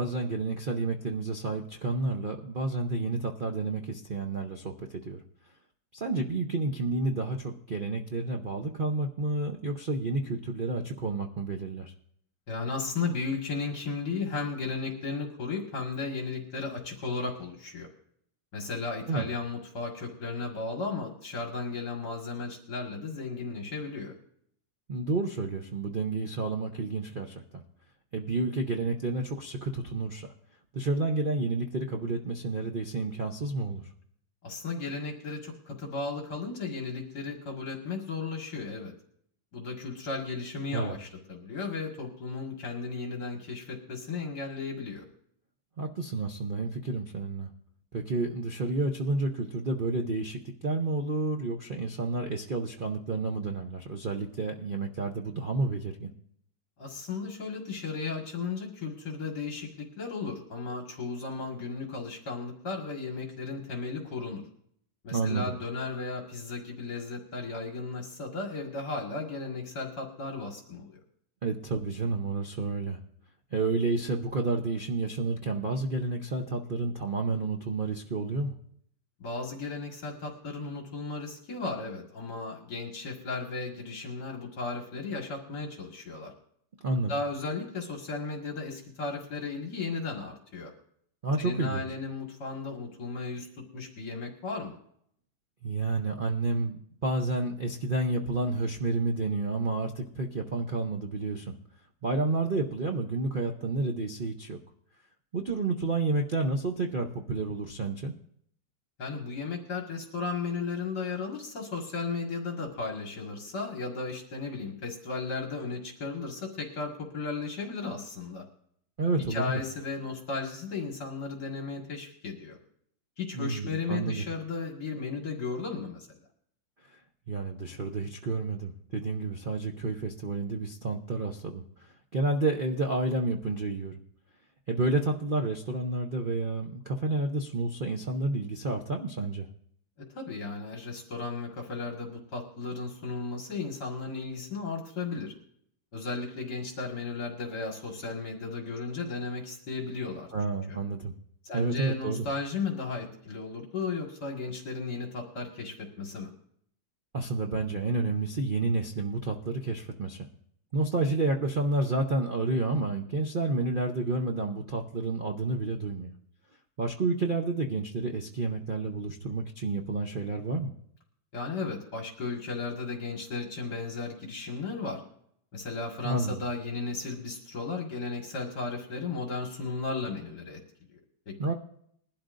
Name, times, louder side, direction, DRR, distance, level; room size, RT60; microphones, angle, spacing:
voice 1, 0.0-5.2 5.9-11.9 19.1-19.3 24.9-27.6 28.1-30.3 30.7-33.9 40.7-41.0 45.8-47.5 47.9-56.1 65.1-65.5 71.4-73.0 73.5-78.5 86.8-87.1 91.2-91.8 95.6-101.5 102.0-104.6 105.3-108.1 119.0-119.6 123.3-124.3 126.9-127.0 127.3-134.0 134.7-139.5 150.3-151.1 151.5-152.2 157.1-160.3 160.7-166.1 166.8-170.7 176.0-176.4 181.4-181.5, right 3 dB, 45° right, 2 dB, 0.7 m, -30 dB
voice 2, 12.5-17.9 18.5-24.1 34.4-38.9 39.5-45.0 56.8-64.4 65.0-71.0 79.2-86.3 87.1-90.7 91.4-94.8 109.0-118.4 119.3-122.6 123.2-126.1 140.1-145.3 145.9-150.3 151.4-156.3 171.3-175.0 175.5-180.6 181.3-181.5, left 4 dB, 65° left, 0 dB, 2.4 m, -35 dB
21.0 x 12.0 x 2.6 m, 0.68 s
omnidirectional pair, 2.0 m